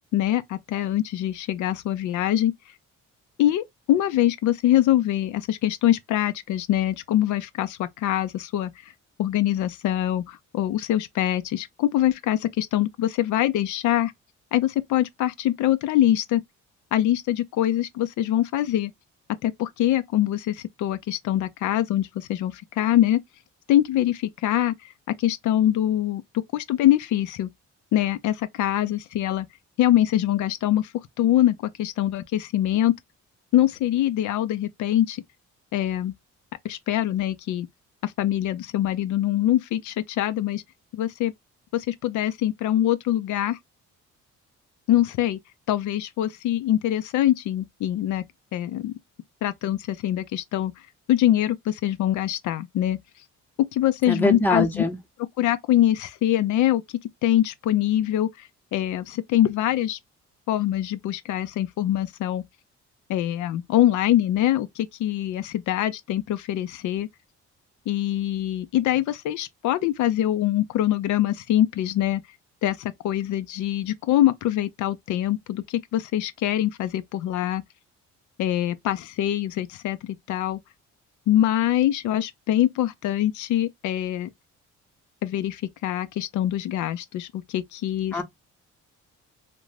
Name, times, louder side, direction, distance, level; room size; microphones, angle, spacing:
voice 1, 0.0-2.5 3.4-8.7 9.2-14.1 14.5-16.4 16.9-18.9 19.4-23.2 23.7-24.7 25.2-26.2 26.5-27.5 27.9-29.5 29.8-30.9 31.2-32.9 33.5-35.2 35.7-36.1 36.6-37.7 38.0-40.6 40.9-41.3 41.7-43.6 44.9-45.4 45.7-48.2 48.5-48.9 49.4-50.7 51.1-53.0 53.7-54.8 55.4-56.8 57.2-60.0 60.5-62.4 63.1-67.1 67.9-72.2 72.6-77.6 78.4-80.6 81.3-84.3 85.2-88.2, left 12 dB, 75° left, 0.5 m, -24 dB
voice 2, 54.1-55.0 88.1-88.2, left 1 dB, 5° left, 0.7 m, -23 dB
2.5 x 2.2 x 3.1 m
cardioid pair, 90°, 30 cm